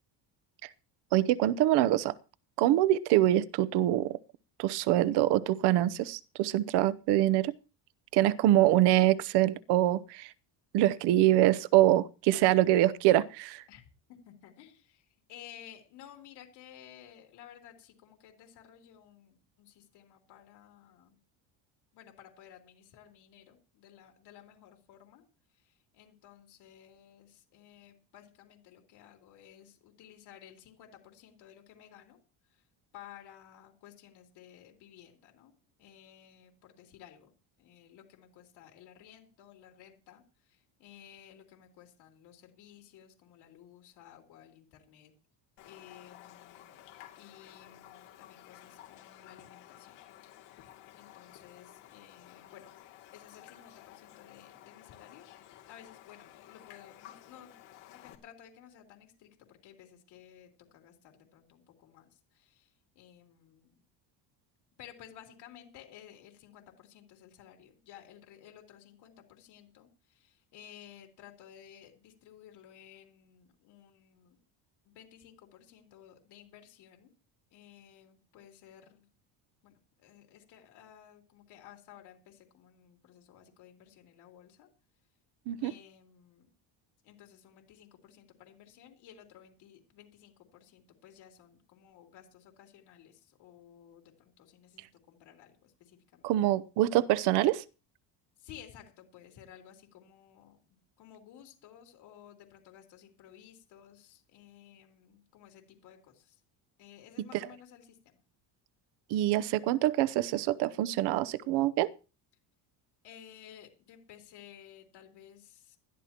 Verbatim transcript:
Oye, cuéntame una cosa. ¿Cómo distribuyes tú tu, tu sueldo o tus ganancias, tus entradas de dinero? ¿Tienes como un Excel o lo escribes o que sea lo que Dios quiera? Eh, no, mira que la verdad sí, como que desarrollé un, un sistema para, bueno, para poder administrar mi dinero de la, de la mejor forma. Entonces, eh, básicamente lo que hago es utilizar el cincuenta por ciento de lo que me gano para cuestiones de vivienda, ¿no? Eh, por decir algo, eh, lo que me cuesta el arriendo, la renta, eh, lo que me cuestan los servicios como la luz, agua, el internet, em, y también cosas como la alimentación. Entonces, eh, bueno, ese es el cincuenta por ciento de, de mi salario. A veces, bueno, lo puedo, no, no, como que trato de que no sea tan estricto porque hay veces que toca gastar de pronto un poco más. Em, pero pues básicamente eh, el cincuenta por ciento es el salario. Ya el, re- el otro cincuenta por ciento eh, trato de distribuirlo en un veinticinco por ciento de inversión. Eh, puede ser, bueno, eh, es que ah, como que hasta ahora empecé como en un proceso básico de inversión en la bolsa. Ujú. Em, entonces un veinticinco por ciento para inversión y el otro veinte veinticinco por ciento pues ya son como gastos ocasionales o de pronto si necesito comprar algo específicamente. ¿Como gustos personales? Sí, exacto, puede ser algo así como, como gustos o de pronto gastos imprevistos, em, como ese tipo de cosas. Eh, ese es ¿Y, más o te, menos el sistema. y hace cuánto que haces eso? ¿Te ha funcionado así como bien? Eh, yo empecé tal vez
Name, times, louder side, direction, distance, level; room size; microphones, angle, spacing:
voice 1, 1.1-2.1 2.6-4.2 4.6-7.5 8.1-10.3 10.7-13.6 85.5-85.7 96.2-97.6 109.1-111.9, right 14 dB, 65° right, 0.8 m, -25 dB
voice 2, 14.1-21.2 21.9-25.2 25.6-32.2 32.5-32.6 32.9-35.5 35.8-45.1 45.6-46.8 47.1-50.0 50.3-50.6 50.9-52.7 53.1-55.3 55.7-57.6 57.9-62.7 62.9-63.8 64.8-74.4 74.8-77.1 77.5-79.0 79.6-84.7 85.6-86.5 87.0-96.3 98.4-100.6 101.0-106.4 106.8-108.0 113.0-115.8, left 10 dB, 65° left, 3.3 m, -55 dB
Raindrop, 45.6-58.2, left 13 dB, 80° left, 2.7 m, -54 dB
20.5 x 13.5 x 3.0 m
cardioid pair, 170°, 43 cm